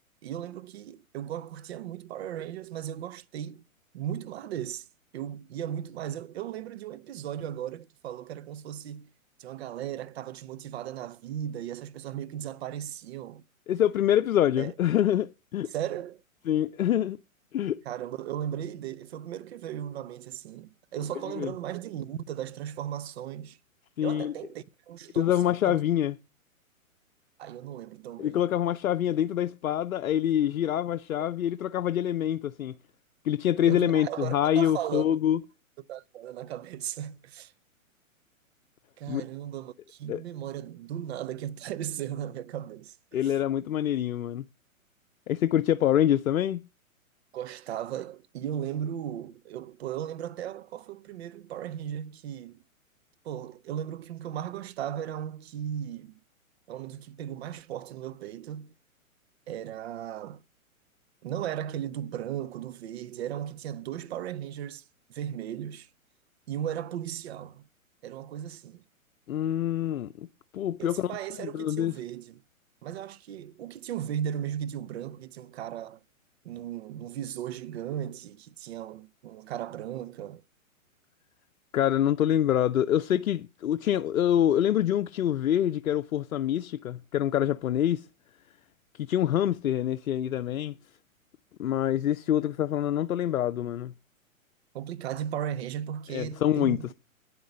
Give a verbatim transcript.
E eu lembro que eu go- curtia muito Power Rangers, mas eu gostei muito mais desse. Eu ia muito mais. Eu, eu lembro de um episódio agora que tu falou que era como se fosse de uma galera que tava desmotivada na vida e essas pessoas meio que desapareciam. Esse é o primeiro episódio. É? Sério? Sim. Caramba, eu lembrei dele. Foi o primeiro que veio na mente assim. Eu só tô Pode lembrando ver. mais de luta, das transformações. Eu até Sim. tentei ver uns Ele usava uma tokusatsu. chavinha. Aí eu não lembro tão Ele bem. colocava uma chavinha dentro da espada, aí ele girava a chave e ele trocava de elemento, assim. Ele tinha três Eu, elementos, agora que tu tá raio, falando, fogo. tu tá falando na cabeça. Caramba, mano, que memória do nada que apareceu na minha cabeça. Ele era muito maneirinho, mano. Aí você curtia Power Rangers também? Gostava, e eu lembro, eu, pô, eu lembro até qual foi o primeiro Power Ranger que, pô, eu lembro que um que eu mais gostava era um que, pelo menos o que pegou mais forte no meu peito, era, não era aquele do branco, do verde, era um que tinha dois Power Rangers vermelhos e um era policial. Era uma coisa assim. Hum. Pô, pior que eu Esse, não pá, tô esse era o que lembrando tinha o desse. verde. Mas eu acho que o que tinha o verde era o mesmo que tinha o branco, que tinha um cara num, num visor gigante, que tinha um, um cara branca. Cara, eu não tô lembrado. Eu sei que eu tinha. Eu, eu lembro de um que tinha o verde, que era o Força Mística, que era um cara japonês, que tinha um hamster nesse aí também. Mas esse outro que você tá falando eu não tô lembrado, mano. Complicado de Power Ranger É, porque são tem, muitos.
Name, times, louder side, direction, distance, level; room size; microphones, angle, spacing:
voice 1, 0.2-3.6 3.9-4.9 5.1-9.1 9.4-13.4 14.6-14.7 15.7-16.2 17.8-23.6 24.0-25.4 25.7-25.8 27.4-28.4 33.7-35.2 35.9-37.5 39.0-43.0 47.3-52.6 53.2-56.1 56.7-58.7 59.5-60.4 61.2-64.8 65.1-65.9 66.5-67.7 68.0-68.8 70.8-72.4 72.8-76.0 76.4-80.4 94.7-96.9, right 10 dB, 50° right, 0.7 m, -36 dB
voice 2, 13.7-15.7 16.5-17.2 17.5-17.8 21.4-21.5 24.0-24.3 25.2-26.2 28.2-32.7 33.2-35.4 39.1-39.2 40.1-40.2 43.1-44.4 45.3-46.7 69.3-70.3 70.5-71.1 71.4-71.9 81.7-88.1 89.0-90.7 91.6-93.9 96.1-96.9, left 11 dB, 85° left, 0.6 m, -26 dB
9.5 x 7.8 x 5.3 m
hypercardioid pair, 135°, 41 cm